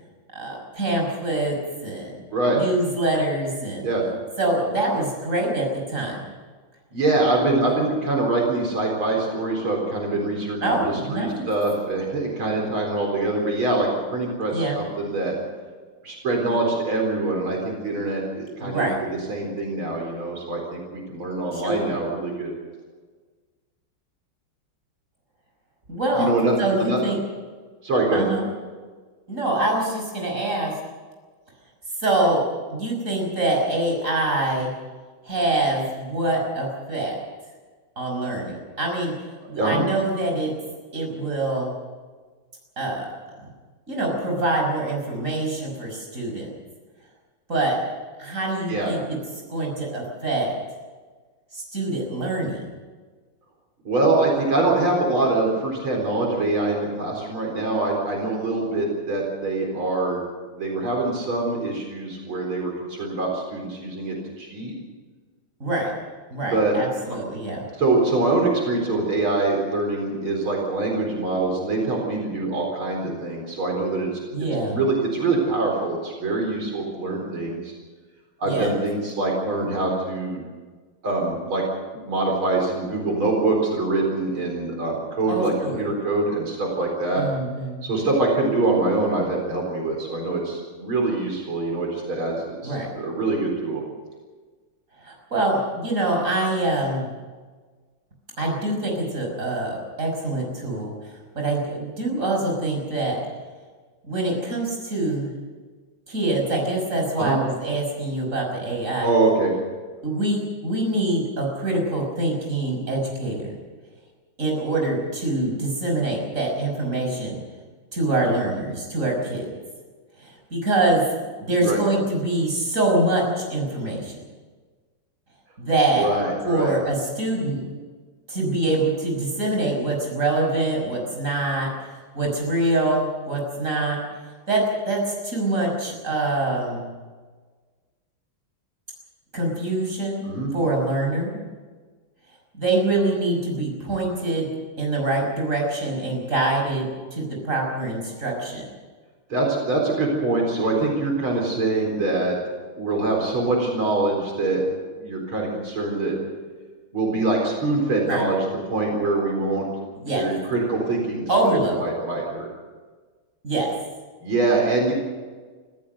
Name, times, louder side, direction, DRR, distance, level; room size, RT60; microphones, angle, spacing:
voice 1, 0.3-1.6 1.8-2.2 2.5-3.9 4.4-6.2 7.7-7.8 10.6-11.5 14.5-14.8 18.6-19.0 21.5-21.9 25.9-26.3 26.6-27.2 28.1-28.4 29.3-30.7 32.0-34.7 35.2-37.2 38.0-39.1 39.5-40.5 40.9-41.7 42.8-43.1 43.9-46.5 47.5-47.8 48.2-49.2 49.5-50.5 51.5-52.6 65.6-65.9 66.3-67.6 74.3-74.8 78.4-78.7 85.3-85.8 87.1-87.9 92.6-92.9 95.0-97.1 98.4-100.9 101.3-103.2 104.0-105.3 106.1-109.1 110.0-113.5 114.4-117.4 117.9-119.5 120.2-121.0 121.4-124.2 125.6-126.2 126.4-127.6 128.3-134.0 134.5-136.9 139.3-140.2 140.5-141.4 142.6-144.5 144.8-148.6 158.1-158.2 160.0-160.2 161.3-161.8 163.4-163.7, right 2 dB, 35° right, 0 dB, 6.1 m, -24 dB
voice 2, 6.9-15.4 16.0-18.9 19.3-22.5 26.1-27.0 27.8-28.2 39.6-39.8 48.7-48.9 53.8-60.2 60.5-64.7 66.4-66.7 67.0-67.2 67.8-74.1 74.7-77.7 78.4-80.4 81.0-81.6 82.0-87.3 87.8-93.8 107.2-107.4 109.0-109.5 121.6-121.8 125.9-126.8 140.2-140.5 149.3-152.4 152.8-156.2 156.9-159.7 160.1-162.5 164.2-164.9, right 2 dB, 75° right, 0 dB, 5.0 m, -24 dB
25.0 x 15.5 x 6.7 m, 1.4 s
omnidirectional pair, 2.3 m